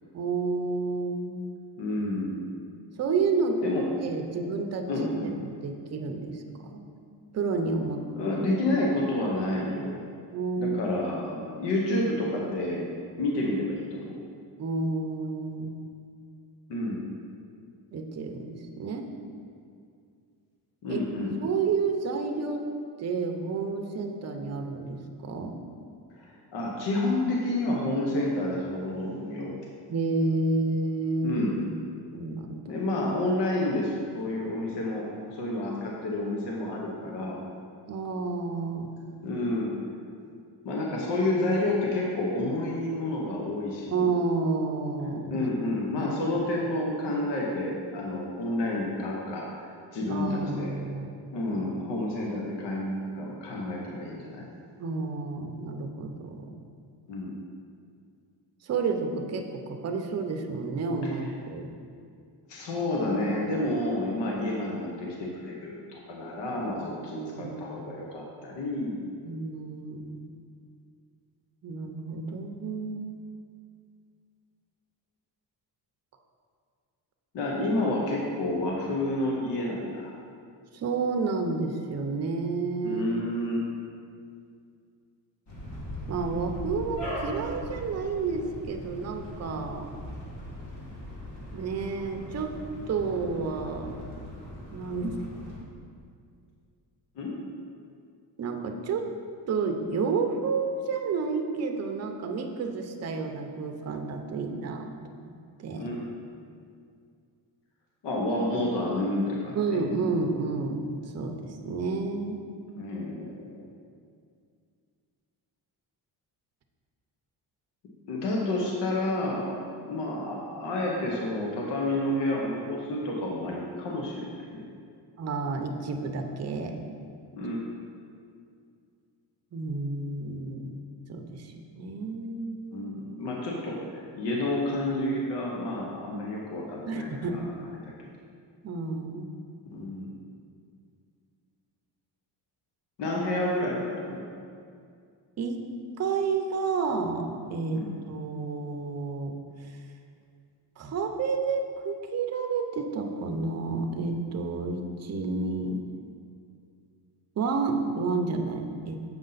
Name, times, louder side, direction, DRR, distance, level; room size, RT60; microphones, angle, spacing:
voice 1, 0.1-1.5 3.0-3.6 4.0-5.3 5.6-6.8 7.3-8.0 10.3-10.9 14.6-15.8 17.9-19.1 20.9-21.0 21.4-22.6 23.0-25.6 29.9-31.4 32.1-32.6 37.9-39.0 43.9-45.5 45.9-46.1 50.1-51.1 54.8-56.5 58.6-61.7 66.8-68.0 69.2-70.2 71.6-73.2 80.7-83.0 86.1-89.9 91.5-92.5 92.9-94.2 94.7-95.1 98.4-99.0 99.5-104.9 105.3-105.9 109.5-112.4 125.2-126.7 129.5-130.8 131.1-132.9 136.9-137.4 138.6-139.3 145.4-145.6 146.0-147.8 148.1-149.4 150.8-155.8 157.4-159.1, right 4 dB, 35° right, 4 dB, 0.6 m, -30 dB
voice 2, 1.8-2.4 3.6-3.8 4.9-5.3 8.2-10.0 10.6-12.9 13.2-14.2 16.7-17.0 20.8-21.4 26.2-29.5 31.2-31.6 32.7-37.4 39.2-39.7 40.6-44.1 45.3-50.7 51.3-54.5 57.1-57.3 61.0-61.1 62.5-69.0 77.3-80.1 82.8-83.6 97.2-97.4 105.7-106.0 108.0-109.8 112.8-113.3 118.1-124.6 127.3-127.6 132.7-137.5 137.8-137.9 139.7-140.1 143.0-144.2 147.7-147.9, left 1 dB, 75° left, -2 dB, 1.1 m, -30 dB
sound 1, 85.5-95.6, equal, 40° left, 1.6 m, -39 dB
7.1 x 5.4 x 4.0 m, 2.3 s
cardioid pair, 140°, 43 cm